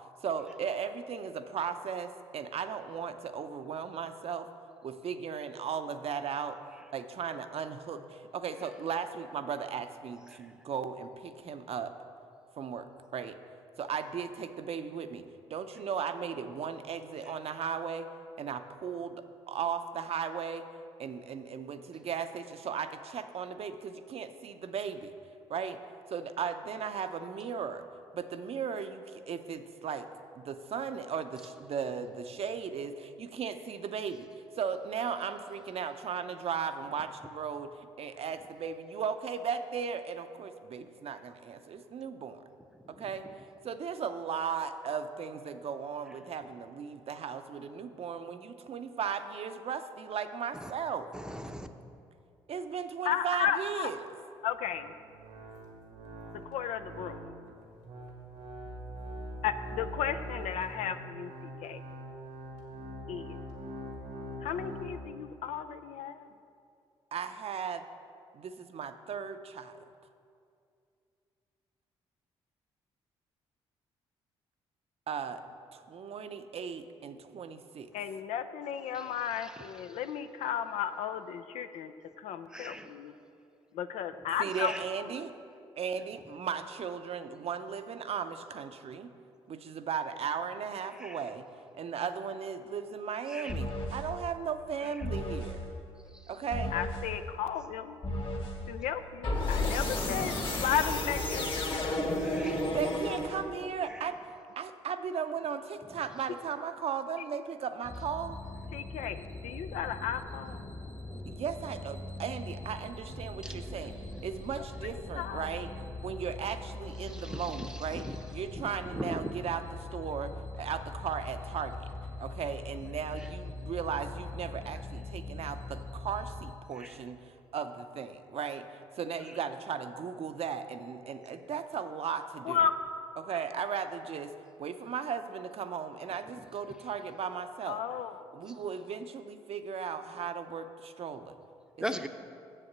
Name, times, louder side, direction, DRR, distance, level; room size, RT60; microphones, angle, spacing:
voice 1, 0.2-4.5 4.8-6.6 6.9-11.9 12.6-12.9 13.1-13.4 13.8-15.2 15.5-18.1 18.4-19.2 19.5-20.6 21.0-25.1 25.5-25.8 26.1-27.8 28.1-30.1 30.4-34.3 34.6-37.7 38.0-42.4 43.0-43.2 43.6-51.1 52.5-54.0 67.1-67.8 68.3-69.8 75.1-75.4 75.7-77.9 84.4-85.3 85.8-89.1 89.5-91.4 91.8-95.6 96.3-96.7 102.6-104.2 104.6-108.4 111.3-113.9 114.2-119.6 119.9-120.3 120.6-121.9 122.2-128.7 129.0-132.6 133.2-134.3 134.6-137.8 138.3-141.3, right 7 dB, 55° right, 10 dB, 0.6 m, -36 dB
voice 2, 51.1-51.7 78.9-79.7 82.5-82.9 84.6-84.8 91.0-91.2 93.3-93.5 102.2-102.6 113.4-113.5 117.1-118.2 118.9-119.4 126.8-126.9 141.8-142.1, equal, 5° right, 7 dB, 0.7 m, -39 dB
voice 3, 53.1-53.9 54.4-54.9 56.5-57.2 59.4-61.3 61.6-61.8 63.1-63.3 64.4-66.3 77.9-81.9 82.2-83.1 83.7-84.7 96.7-98.0 98.7-100.4 100.6-102.0 108.7-110.6 115.2-115.4 132.5-132.7 137.7-138.2, left 8 dB, 75° left, 10 dB, 0.4 m, -34 dB
sound 1, 54.5-65.0, equal, 90° right, 1.4 m, -43 dB
sound 2, 93.5-94.0 95.0-95.6 96.5-97.1 98.0-98.6 99.2-103.6, left 1 dB, 45° left, 1.8 m, -32 dB
sound 3, 107.8-126.5, left 2 dB, 20° left, 1.1 m, -42 dB
7.0 x 6.6 x 7.3 m, 2.5 s
supercardioid pair, 55°, 12 cm